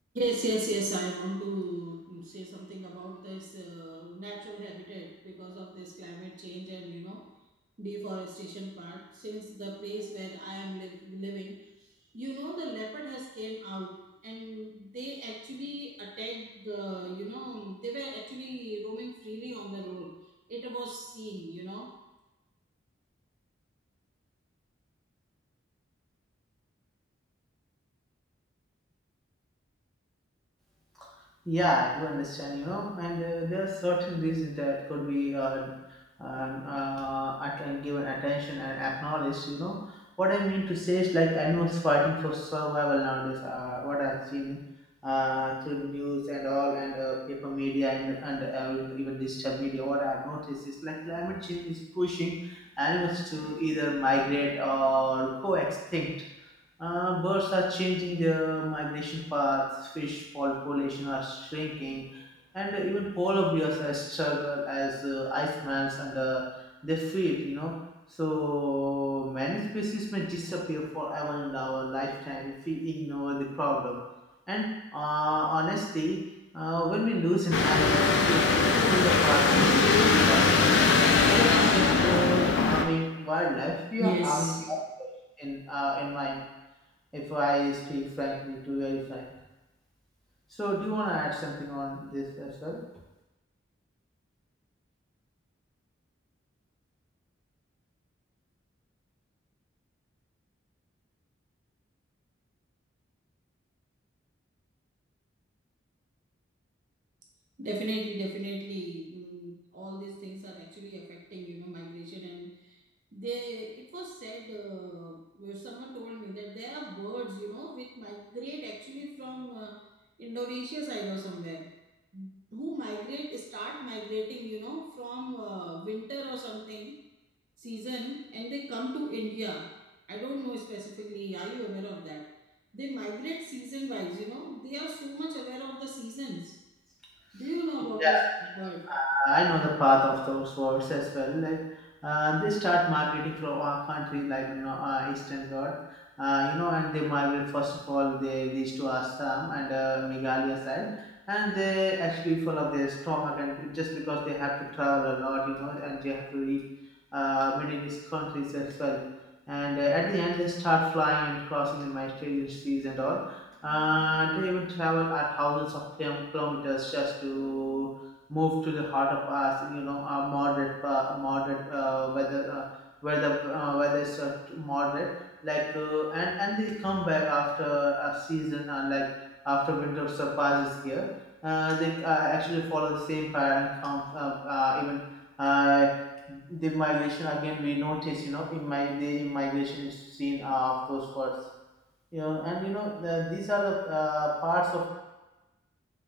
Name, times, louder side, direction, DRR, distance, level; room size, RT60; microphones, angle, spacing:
voice 1, 0.1-7.3 7.8-11.6 12.1-13.9 14.2-20.1 20.5-21.9 84.0-84.8 107.6-112.6 113.1-119.7 120.2-121.7 122.1-126.9 127.6-129.7 130.1-132.2 132.7-136.5 137.3-138.2 138.5-138.8, right 1 dB, 40° right, -1 dB, 0.5 m, -37 dB
voice 2, 31.5-35.7 36.2-39.8 40.2-44.6 45.0-56.1 56.8-62.2 62.5-66.4 66.8-67.7 68.2-74.0 74.5-74.7 74.9-76.2 76.5-80.6 81.3-85.1 85.4-86.4 87.1-89.3 90.6-92.8 138.0-138.2 138.9-141.6 142.0-156.6 157.1-159.0 159.5-167.9 168.3-172.6 173.0-175.1 175.4-179.0 179.4-181.1 181.4-185.0 185.4-185.9 186.3-191.3 192.1-194.9, equal, ahead, -5 dB, 0.6 m, -29 dB
sound 1, 77.5-82.8, left 4 dB, 65° left, 0.4 m, -22 dB
5.4 x 2.1 x 3.4 m, 1.0 s
head